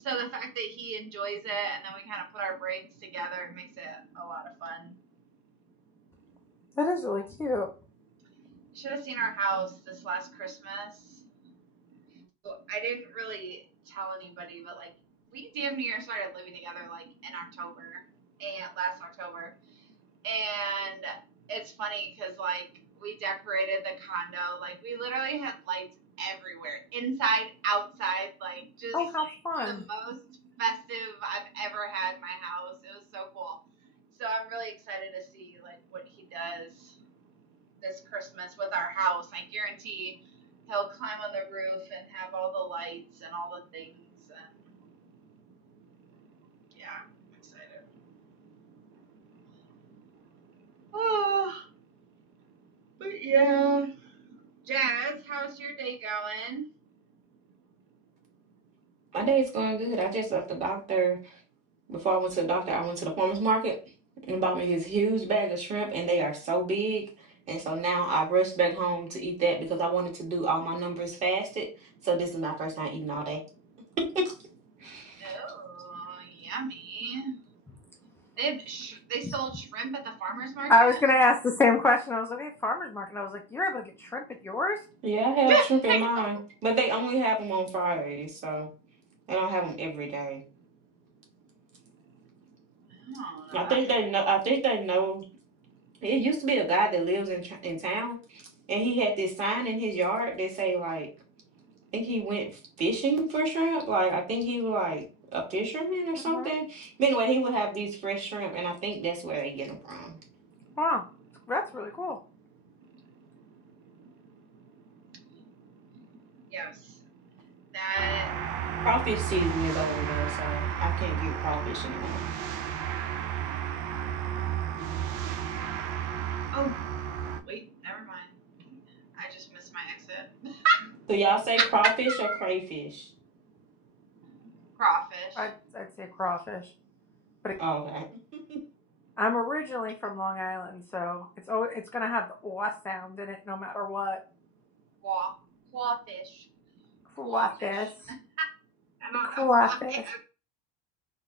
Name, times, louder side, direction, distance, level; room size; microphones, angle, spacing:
voice 1, 0.0-2.8 3.1-4.8 8.8-10.9 12.4-13.6 14.0-14.9 15.3-18.0 18.4-19.5 20.2-21.2 21.5-22.6 23.0-25.8 26.2-29.0 29.7-30.1 30.6-33.5 34.2-35.1 35.3-35.7 36.3-36.7 37.8-40.1 40.7-43.9 44.3-44.5 46.8-47.0 47.6-47.8 50.9-51.6 53.0-53.9 54.7-56.6 75.2-77.4 78.4-81.0 85.4-86.1 93.1-93.8 94.2-94.3 116.5-116.7 117.7-118.3 126.5-126.7 127.5-128.2 129.2-129.4 129.7-130.2 130.6-130.9 131.5-131.6 132.0-132.5 134.8-135.3 145.0-145.3 145.7-146.2 147.2-147.9 149.0-150.2, right 5 dB, 60° right, 1.0 m, -32 dB
voice 2, 6.8-7.7 28.9-29.8 79.3-79.4 80.7-84.8 106.3-106.5 110.8-111.0 111.5-112.2 135.4-136.6 137.4-137.5 139.2-144.2 147.2-148.1 149.2-150.0, left 2 dB, 10° left, 0.4 m, -28 dB
voice 3, 59.1-61.3 61.9-63.8 64.3-67.1 67.5-71.7 72.0-73.4 74.0-74.3 74.8-75.3 85.0-86.4 86.6-88.7 89.3-90.4 93.5-95.2 96.0-98.4 98.7-101.1 101.9-102.5 102.8-105.0 105.3-110.2 118.8-122.2 131.1-133.1 137.6-138.0 138.3-138.6, right 3 dB, 35° right, 1.5 m, -28 dB
sound 1, 118.0-127.4, right 10 dB, 80° right, 0.6 m, -32 dB
3.8 x 2.8 x 2.4 m
cardioid pair, 170°, 21 cm